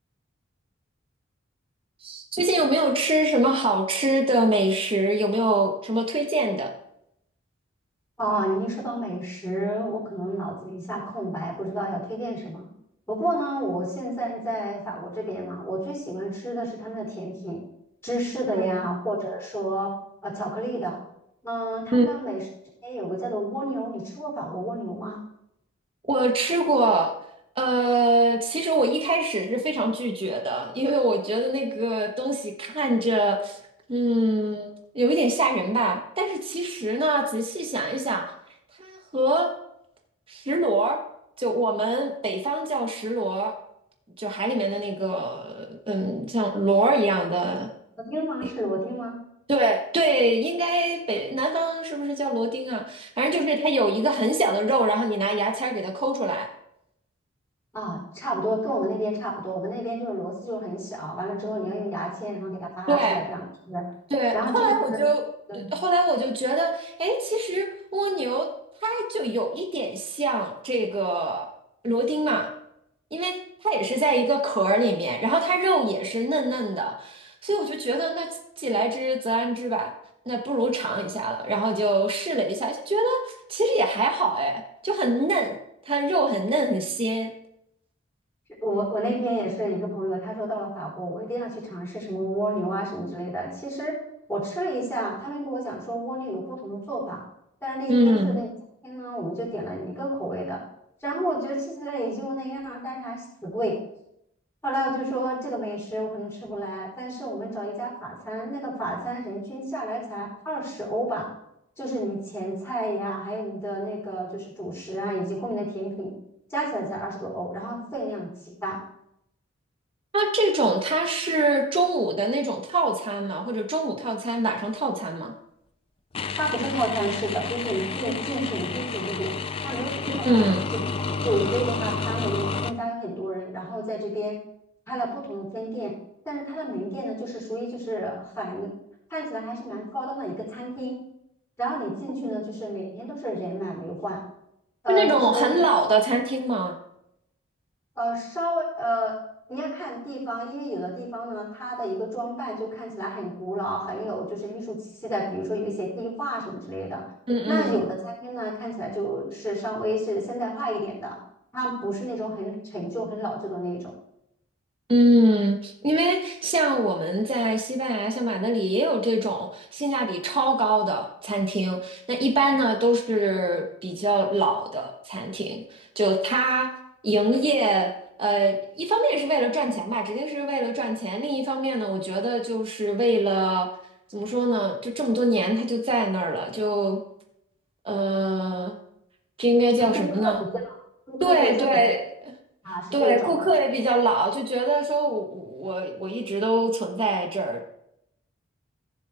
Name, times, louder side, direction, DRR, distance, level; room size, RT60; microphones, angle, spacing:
voice 1, 2.0-6.7 18.5-18.8 21.9-22.1 26.1-27.1 27.6-33.6 33.9-38.3 38.8-39.5 40.3-41.0 41.4-43.6 44.2-47.7 49.5-56.5 62.9-63.2 64.1-65.2 65.5-68.5 68.8-71.5 71.8-72.5 73.1-78.3 78.6-79.9 80.3-85.6 85.9-87.3 97.9-98.4 120.1-125.3 130.1-130.6 142.2-142.4 144.9-146.7 157.3-157.8 164.9-176.7 177.0-177.9 178.2-183.7 184.1-187.0 187.8-188.8 189.4-190.4 191.2-192.3 192.9-197.6, right 1 dB, 30° right, 3 dB, 1.2 m, -24 dB
voice 2, 8.2-12.7 13.1-17.6 18.0-19.9 20.2-21.0 21.4-22.4 22.8-25.2 48.1-49.2 57.7-63.8 64.3-65.0 65.5-65.7 88.6-94.0 94.3-97.2 97.6-98.5 98.8-100.6 101.0-103.8 104.6-111.3 111.8-116.1 116.5-118.8 126.3-129.3 129.6-134.4 134.9-135.9 136.2-138.7 139.1-141.0 141.6-144.2 144.8-145.6 148.0-149.2 149.5-157.0 157.5-161.2 161.5-163.9 189.8-190.7 191.1-191.8 192.6-193.4, right 1 dB, 10° left, -4 dB, 4.0 m, -30 dB
sound 1, 126.2-132.7, left 4 dB, 30° left, 0.4 m, -30 dB
16.5 x 7.2 x 3.5 m, 0.76 s
head